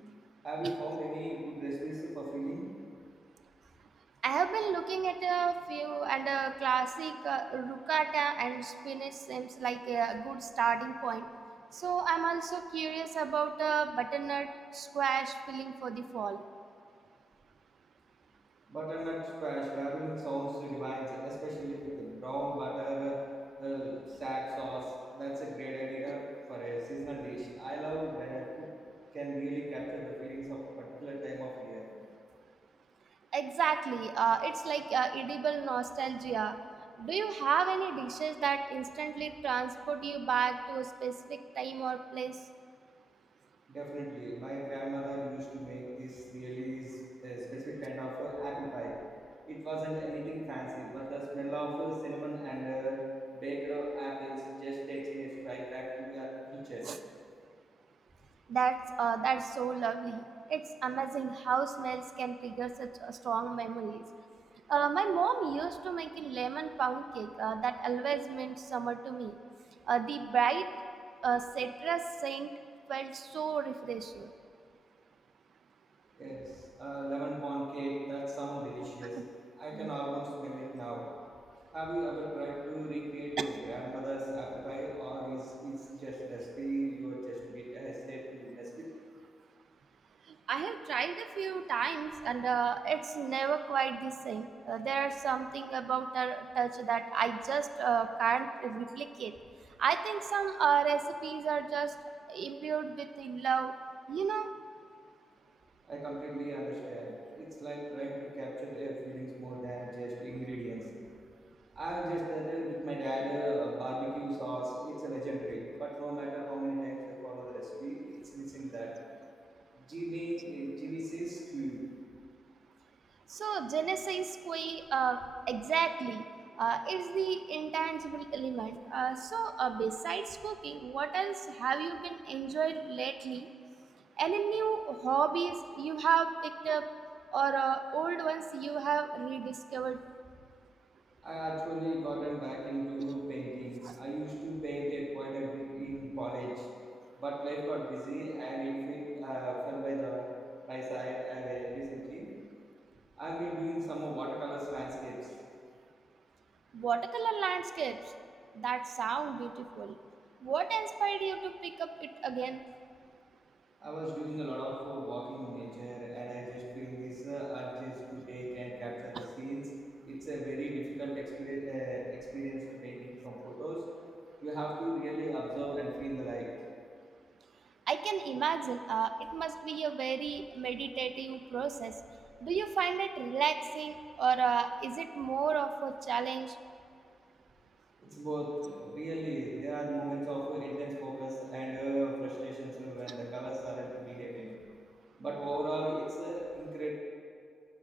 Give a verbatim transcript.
Have you found any good recipes for filling? I have been looking at a few, and a classic uh, ricotta and spinach seems like a good starting point. So I'm also curious about a butternut squash filling for the fall. Butternut squash wrapping sounds divine, especially with brown butter, uh, sad sauce. That's a great idea for a seasonal dish. I love when a cook can really capture the feelings of a particular time of year. Exactly, uh, it's like uh, edible nostalgia. Do you have any dishes that instantly transport you back to a specific time or place? Definitely, my grandmother used to make this really s- uh, specific kind of uh, apple pie. It wasn't anything fancy, but the smell of uh, cinnamon and uh, baked uh, apples just takes me straight back to your kitchen. That's uh, that's so lovely. It's amazing how smells can trigger such uh, strong memories. Uh, my mom used to make a lemon pound cake uh, that always meant summer to me. Uh, the bright uh, citrus scent felt so refreshing. Yes, uh, lemon pound cake, that sounds delicious. I can almost smell it now. Have you ever tried to recreate your grandmother's apple pie, or is it just recipe you're just a bit hesitant to mess with? I have tried a few times and uh, it's never quite the same. Uh, there's something about her touch that I just uh, can't replicate. I think some uh, recipes are just imbued with the love, you know. I completely understand. It's like trying to capture their feelings more than just ingredients. I've just done it with my dad uh, barbecue sauce. It's a legendary, but no matter how many times I follow the recipe, it's missing that Jimmy Genesis Q. So Genesis Kui, uh, exactly, uh, is the intangible element. Uh, so uh, besides cooking, what else have you been enjoyed lately? Any new hobbies you have picked up or uh, old ones you have rediscovered? I actually gotten back into painting. I used to paint uh, quite a bit in college, but life got busy and it fell, uh, fell by the by side away recently. I've been doing some watercolors landscapes. Watercolor landscapes that sound beautiful. What inspired you to pick up it again? I was doing a lot of uh, walking in nature and I just feel this uh, urges to take and capture the scenes. It's a very difficult experience, uh, experience to painting from photos. You have to really observe and feel the light. I can imagine uh, it must be a very meditative process. Do you find it relaxing or uh, is it more of a challenge? It's both. Really, there are moments of uh, intense focus and uh, frustrations when the colors aren't behaving. But overall, it's uh, incredible.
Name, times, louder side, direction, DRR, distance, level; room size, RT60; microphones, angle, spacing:
voice 1, 0.4-2.6 18.7-23.2 23.6-24.8 25.1-28.7 29.1-31.8 43.7-48.9 49.5-53.0 53.3-56.9 76.2-79.2 79.6-81.0 81.7-88.8 105.9-110.8 111.7-118.9 119.9-121.8 141.2-146.7 147.2-150.3 150.7-152.3 153.2-155.3 163.8-169.6 170.0-173.8 174.4-176.5 188.0-194.5 195.2-196.9, right 1 dB, 35° right, -5 dB, 1.4 m, -38 dB
voice 2, 4.2-11.3 11.7-14.5 14.7-16.4 33.3-36.6 37.0-42.3 56.9-57.0 58.5-60.2 60.5-64.0 64.7-69.3 69.9-70.7 71.2-72.5 72.9-74.3 79.7-79.9 83.4-83.5 90.5-99.3 99.8-101.9 102.3-103.7 104.1-104.5 123.3-125.2 125.5-126.2 126.6-133.5 134.2-136.9 137.3-140.0 143.8-143.9 156.7-158.0 158.6-160.0 160.4-162.6 177.9-181.9 182.4-186.6, right 7 dB, 70° right, 10 dB, 0.4 m, -32 dB
8.5 x 5.1 x 6.3 m, 2.2 s
wide cardioid pair, 160°, 0 cm